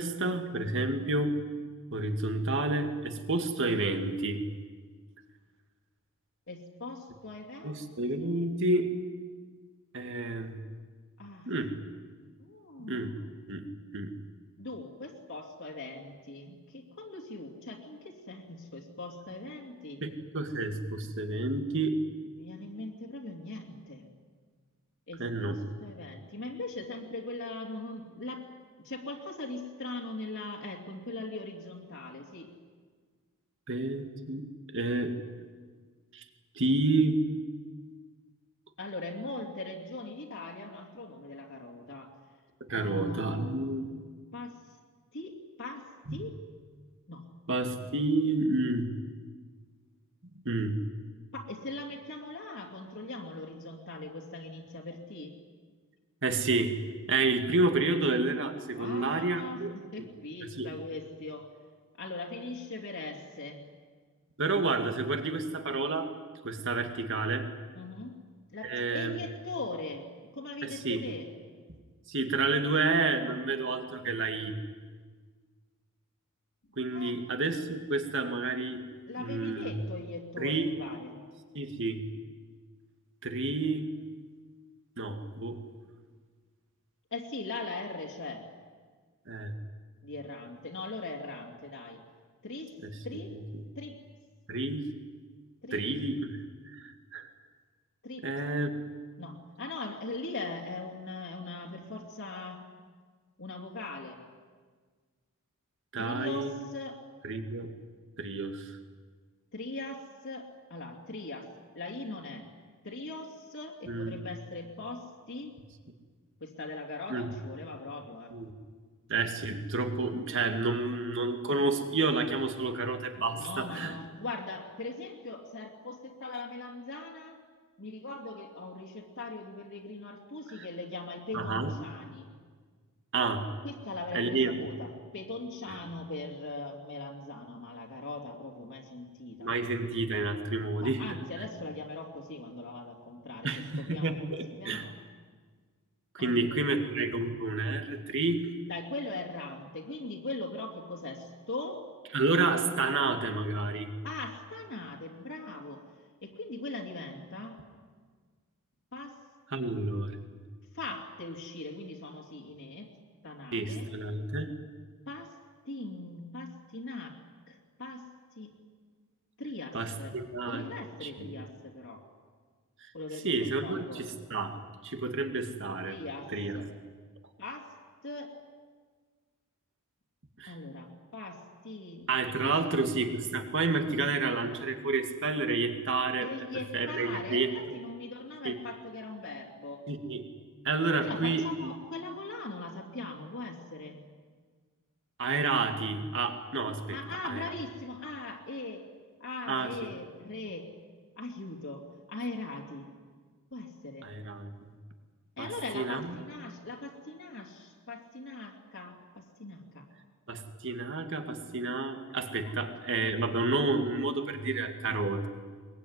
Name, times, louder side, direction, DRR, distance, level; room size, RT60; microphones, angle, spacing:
voice 1, 0.0-1.4 1.9-4.4 7.6-8.9 9.9-10.6 11.5-11.7 12.9-13.1 13.5-13.7 13.9-14.1 20.0-22.0 25.2-25.6 33.7-34.5 34.7-35.2 36.1-36.2 36.6-37.2 42.7-43.9 46.1-46.2 47.5-48.9 50.3-50.8 56.2-56.8 57.1-59.7 60.6-60.7 64.4-66.1 66.4-67.5 68.6-69.2 70.6-71.0 72.1-74.6 76.8-78.8 79.2-79.8 80.4-80.7 81.5-82.0 83.2-83.9 85.0-85.6 89.3-89.5 92.8-92.9 93.5-93.6 94.5-94.9 95.7-96.4 96.7-97.3 98.2-98.8 105.9-106.5 107.2-107.7 108.2-108.7 113.9-114.2 117.1-117.3 118.3-118.5 119.1-123.9 130.6-130.7 131.3-131.7 133.1-133.4 134.1-134.5 135.7-135.8 139.4-141.0 143.4-144.8 146.1-148.5 152.1-153.9 159.5-160.2 163.5-164.5 169.7-170.7 171.0-171.3 173.2-174.5 174.8-176.0 176.3-176.5 180.4-180.5 182.1-186.3 186.7-187.5 188.4-188.5 189.9-190.3 190.6-191.7 195.2-197.0 197.2-197.4 199.5-199.7 204.0-204.7 205.4-206.2 210.3-215.3, right 3 dB, 60° right, 6 dB, 2.3 m, -30 dB
voice 2, 6.5-7.8 8.2-8.4 11.2-11.5 12.4-13.1 14.6-20.0 22.4-24.1 25.1-28.4 28.8-32.5 38.8-42.1 42.7-44.1 44.3-44.6 45.1-46.3 47.1-47.2 51.3-55.3 58.7-61.5 62.0-63.6 67.7-68.2 68.5-71.3 76.9-77.1 79.1-81.2 87.1-88.5 90.0-92.0 92.4-92.7 93.0-93.3 93.7-94.0 95.6-95.9 98.0-98.3 99.2-102.6 103.4-104.2 106.0-107.0 109.5-111.5 111.7-112.5 112.8-115.5 116.4-118.3 123.3-127.4 127.8-132.3 133.6-139.5 140.8-143.5 143.8-144.9 146.2-146.7 148.7-151.8 154.0-155.8 156.2-157.6 158.9-159.1 160.7-162.9 163.2-163.9 165.1-165.3 165.6-167.2 167.5-168.0 168.4-168.5 169.4-170.2 170.5-172.0 172.9-174.0 175.8-176.7 177.4-177.6 178.0-178.3 180.5-182.1 182.4-182.9 186.2-189.8 190.9-194.0 196.9-198.8 199.2-200.6 201.2-202.9 203.5-204.1 205.4-209.9, left 2 dB, 60° left, -1 dB, 2.8 m, -40 dB
22.5 x 22.0 x 9.6 m, 1.5 s
head